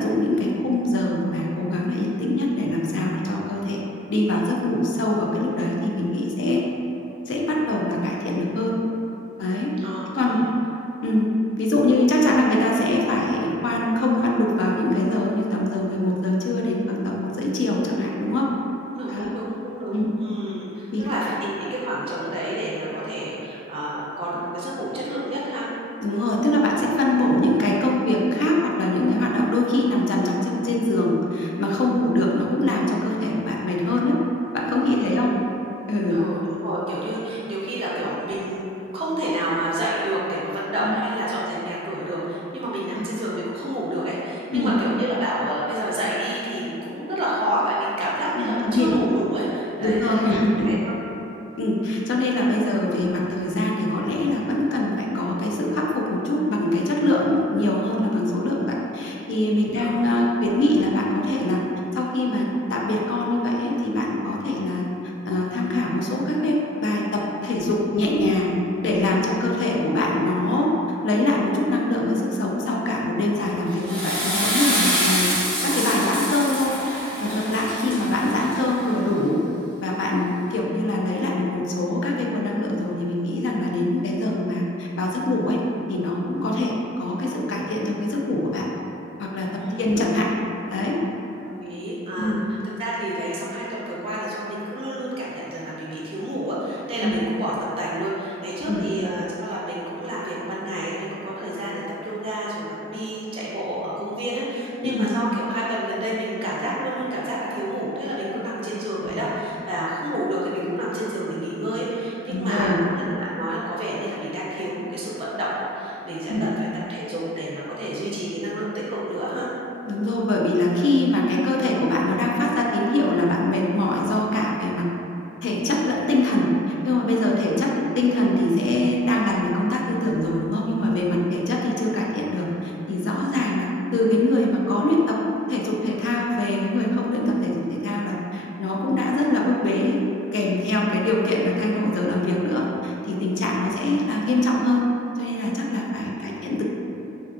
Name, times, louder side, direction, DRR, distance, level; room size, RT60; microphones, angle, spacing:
voice 1, 0.0-3.8 4.1-6.6 7.3-8.7 9.4-9.7 10.1-10.4 11.0-11.3 11.6-18.5 19.1-19.3 19.9-20.1 20.9-21.0 26.0-34.2 34.5-35.3 35.9-36.2 40.8-40.9 42.9-43.0 44.5-44.7 48.4-49.0 49.8-50.7 51.6-61.6 61.9-68.6 68.8-70.8 71.0-76.7 77.2-79.4 79.8-85.6 85.9-88.6 89.2-89.5 89.8-90.3 90.7-91.0 92.2-92.4 97.0-97.1 98.7-98.8 104.9-105.1 109.2-109.3 112.3-112.8 116.3-116.5 119.8-124.9 125.4-135.2 135.5-140.0 140.3-144.9 145.2-146.6, left 1 dB, 70° left, -1 dB, 0.3 m, -23 dB
voice 2, 9.8-10.5 12.2-12.3 18.9-25.7 35.0-35.4 36.1-51.0 59.7-60.0 89.6-89.8 91.4-92.3 92.8-119.5 143.7-143.9 146.0-146.4, right 1 dB, 30° right, -6 dB, 0.4 m, -29 dB
Water / Toilet flush, 73.7-78.9, equal, 10° left, 0.7 m, -25 dB
2.5 x 2.4 x 2.4 m, 2.9 s
head